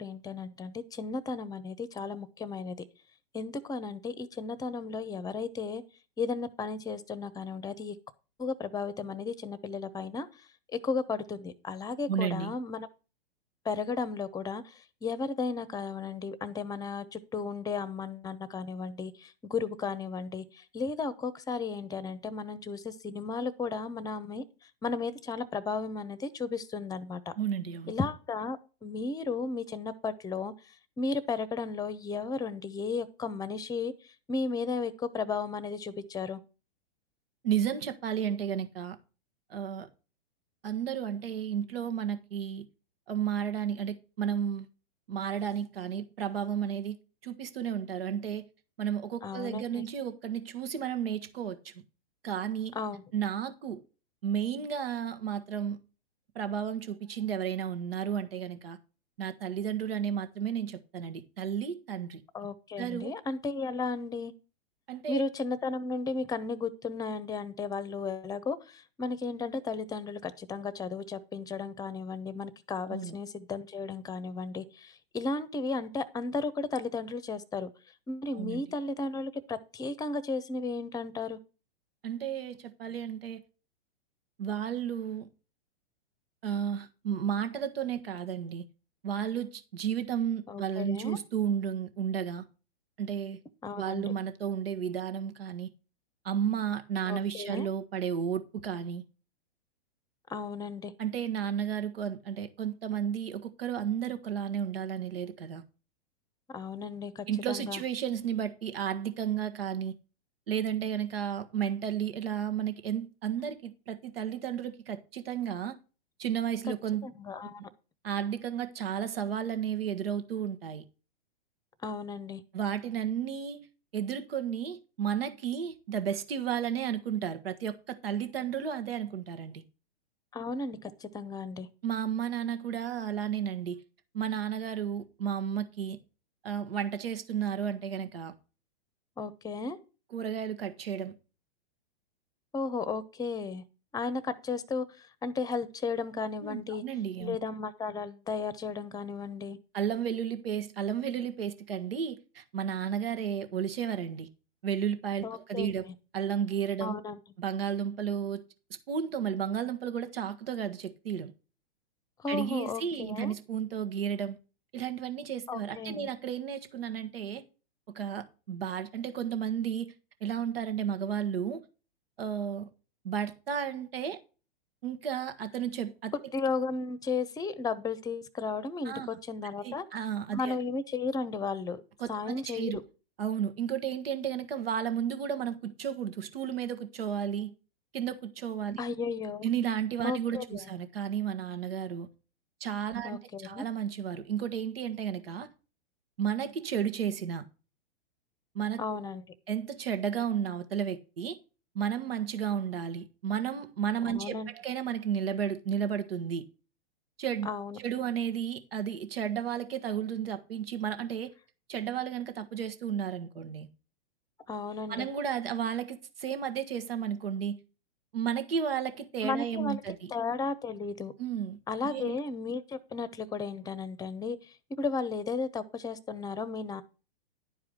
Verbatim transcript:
ఏంటనంటే అంటే చిన్నతనం అనేది చాలా ముఖ్యమైనది. ఎందుకు అనంటే ఈ చిన్నతనంలో ఎవరైతే ఏదన్నా పని చేస్తున్నా కానివ్వండి, అది ఎక్కువగా ప్రభావితం అనేది చిన్న పిల్లల పైన ఎక్కువగా పడుతుంది. అలాగే కూడా అవునండి. మన పెరగడంలో కూడా ఎవరిదైనా కానివ్వండి, అంటే మన చుట్టూ ఉండే అమ్మ, నాన్న కానివ్వండి, గురువు కానివ్వండి, లేదా ఒక్కొక్కసారి ఏంటి అనంటే మనం చూసే సినిమాలు కూడా మనమి మన మీద చాలా ప్రభావం అనేది చూపిస్తుందనమాట. అవునండి. అవును. ఇలాగా మీరు మీ చిన్నప్పట్లో మీరు పెరగడంలో ఎవరండి, ఏ ఒక్క మనిషి మీ మీద ఎక్కువ ప్రభావం అనేది చూపిచ్చారు? నిజం చెప్పాలి అంటే గనక ఆహ్, అందరూ అంటే ఇంట్లో మనకి మారడానికి అంటే మనం మారడానికి కానీ, ప్రభావం అనేది చూపిస్తూనే ఉంటారు. అంటే మనం ఒక్కొక్కరి దగ్గర అవునండి. నుంచి ఒక్కొక్కరిని చూసి మనం నేర్చుకోవచ్చు. కానీ అవును. నాకు మెయిన్‌గా మాత్రం ప్రభావం చూపిచ్చింది ఎవరైనా ఉన్నారు అంటే గనక నా తల్లిదండ్రులనే మాత్రమే నేను చెప్తానండి. తల్లి, తండ్రి ఓకే ఇద్దరు అండి. అంటే ఎలా అండి? అంటే మీరు చిన్నతనం నుండి మీకన్నీ గుర్తున్నాయండి? అంటే వాళ్ళు ఎలాగో మనకేంటంటే తల్లిదండ్రులు ఖచ్చితంగా చదువు చెప్పించడం కానివ్వండి, మనకి అవును. కావాల్సినవి సిద్ధం చేయడం కానివ్వండి, ఇలాంటివి అంటే అందరూ కూడా తల్లిదండ్రులు చేస్తారు. మరి మీ అవునండి. తల్లిదండ్రులకి ప్రత్యేకంగా చేసినవి ఏంటంటారు? అంటే చెప్పాలి అంటే వాళ్ళు ఆహ్, మాటలతోనే కాదండి. వాళ్ళు జీ జీవితం ఓకే. వాళ్ళని చూస్తూ ఉండుం ఉండగా అంటే వాళ్ళు అవునండి. మనతో ఉండే విధానం కానీ, అమ్మ, నాన్న ఓకే. విషయాల్లో పడే ఓర్పు కానీ అవునండి. అంటే నాన్నగారు కొన్ అంటే కొంతమంది ఒక్కొక్కరు అందరూ ఒకలానే ఉండాలని లేదు కదా! అవునండి. ఇంట్లో ఖచ్చితంగా. సిట్యుయేషన్స్‌ని బట్టి ఆర్థికంగా కానీ, లేదంటే గనక మెంటల్లీ ఇలా మనకి ఎన్ అందరికి ప్రతి తల్లిదండ్రులకి ఖచ్చితంగా చిన్న వయసులో కొన్ ఖచ్చితంగా. అవును. ఆర్థికంగా చాలా సవాళ్ళనేవి ఎదురవుతూ ఉంటాయి. అవునండి. వాటినన్నీ ఎదుర్కొని మనకి ద బెస్ట్ ఇవ్వాలనే అనుకుంటారు. ప్రతి ఒక్క తల్లిదండ్రులు అదే అనుకుంటారండి. అవునండి. ఖచ్చితంగా అండి. మా అమ్మ, నాన్న కూడా అలానేనండి. మా నాన్నగారు మా అమ్మకి ఆహ్, వంట చేస్తున్నారు అంటే గనక ఓకే. కూరగాయలు కట్ చేయడం ఓహో! ఓకే. ఆయన కట్ చేస్తూ అంటే హెల్ప్ చేయడం హ్మ్. కానివ్వండి, అవునండి. అవును. లేదా మసాలాలు తయారు చేయడం కానివ్వండి. అల్లం వెల్లుల్లి పేస్ట్ అల్లం వెల్లుల్లి పేస్ట్‌కండి మా నాన్నగారే ఒలిచేవారండి. వెల్లుల్లిపాయలు ఓకే. తొక్కదీయడం, అల్లం గీరడం, అవునండి. బంగాళదుంపలు స్పూన్‌తో మళ్ళీ బంగాళదుంపలు గూడా చాకుతో గాదు చెక్కు తీయడం. ఓహో! కడిగేసి ఓకే. దాన్ని స్పూన్‌తో గీరడం, ఇలాంటివన్నీ చేసేవారు. ఓకే. అంటే నేనక్కడ ఏం నేర్చుకున్నానంటే, ఒక బాడ్ అంటే కొంతమంది ఎలా ఉంటారంటే మగవాళ్ళు ఆహ్, భర్త అంటే ఇంకా అతను చెప్ అతనికి చెప్ ఉద్యోగం చేసి డబ్బులు తీసుకురావడం, ఆ! ఇంటికొచ్చిన అదే. తర్వాత ఆ! అదే. మనం ఏమి చేయరండి వాళ్ళు. సాయం కొంతమంది చేయరు. చెయ్యరు. అవును. ఇంకోటేంటి అంటే గనక వాళ్ళ ముందు గూడా మనం కూర్చోకూడదు. స్టూల్ మీద కూర్చోవాలి, కింద కూర్చోవాలి. అయ్యయ్యో! నేనిలాంటి వారిని గూడా ఓకే. చూసాను. కానీ మా నాన్నగారు చాలా అంటే ఓకే. చాలా మంచివారు. ఇంకోటేంటి అంటే గనక మనకి చెడు చేసినా, మనతో అవునండి. ఎంత చెడ్డగా ఉన్న అవతల వ్యక్తి, మనం మంచిగా ఉండాలి. మనం మన మంచి అవునండి. ఎప్పటికైనా మనకి నిలబెడు నిలబడుతుంది. చెడ్ అవును. చెడు అనేది అది చెడ్డ వాళ్ళకే తగులుతుంది తప్పించి మన అంటే చెడ్డవాళ్ళు గనక తప్పు చేస్తూ ఉన్నారనుకోండి, అవునండి. మనం గూడా అద్ వాళ్ళకి సేమ్ అదే చేశామనుకోండి, మనకి వాళ్ళకి తేడా మనకి వాళ్ళకి ఏముంటది? తేడా తెలీదు. హ్మ్. అదే అలాగే మీరు చెప్పినట్లు కూడా ఏంటనంటే అండి, ఇప్పుడు వాళ్ళేదైతే తప్పు చేస్తున్నారో మీ నాన్న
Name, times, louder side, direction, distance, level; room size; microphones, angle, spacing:
voice 1, 0.0-2.8 3.3-5.8 6.2-8.0 8.4-10.3 10.8-12.9 13.6-24.4 24.8-27.3 27.9-30.5 31.0-33.9 34.3-36.4 49.2-49.8 52.7-53.0 62.3-64.3 65.1-77.7 78.1-81.4 90.5-91.2 93.6-94.1 97.1-97.7 100.3-100.9 106.5-107.8 117.0-117.7 121.8-122.4 130.3-131.7 139.2-139.8 142.5-143.6 143.9-146.8 147.2-149.6 155.2-155.7 156.8-157.2 162.2-163.3 165.5-166.1 176.3-179.9 180.3-181.8 182.1-182.8 188.8-189.5 190.0-190.6 193.0-193.7 198.8-199.2 204.1-204.5 207.4-207.8 214.5-215.1 219.2-219.8 220.1-221.1 221.7-226.8, left 4 dB, 10° left, 0.9 m, -34 dB
voice 2, 12.1-12.5 27.4-27.9 37.4-39.0 39.5-39.9 40.6-42.6 43.1-44.7 45.1-47.0 47.2-48.4 48.8-51.7 52.2-52.7 53.1-53.8 54.2-55.8 56.3-58.8 59.2-62.2 62.8-63.1 64.9-65.2 72.9-73.2 78.3-78.6 82.0-83.4 84.4-85.3 86.4-88.6 89.0-92.4 93.0-93.4 93.8-95.7 96.2-99.0 101.0-105.6 107.3-109.9 110.5-115.8 116.2-117.1 118.0-120.8 122.5-123.7 123.9-129.6 131.8-133.8 134.1-136.0 136.4-138.3 140.1-141.1 146.4-147.4 149.7-154.3 154.6-155.9 156.1-156.9 157.4-158.4 158.9-161.3 162.3-164.4 164.7-167.4 167.9-169.9 170.2-171.6 172.2-172.7 173.0-174.2 174.8-176.1 178.8-179.1 179.6-180.6 182.0-182.8 183.2-187.5 187.9-188.8 189.4-192.1 192.6-195.5 196.2-197.4 198.5-198.8 199.5-201.4 201.7-206.4 207.2-207.5 207.8-211.3 211.7-213.7 214.9-217.6 218.1-220.1 221.2-221.6 221.8-222.2, right 8 dB, 70° right, 1.5 m, -33 dB
11.0 x 4.8 x 6.1 m
hypercardioid pair, 115°, 30 cm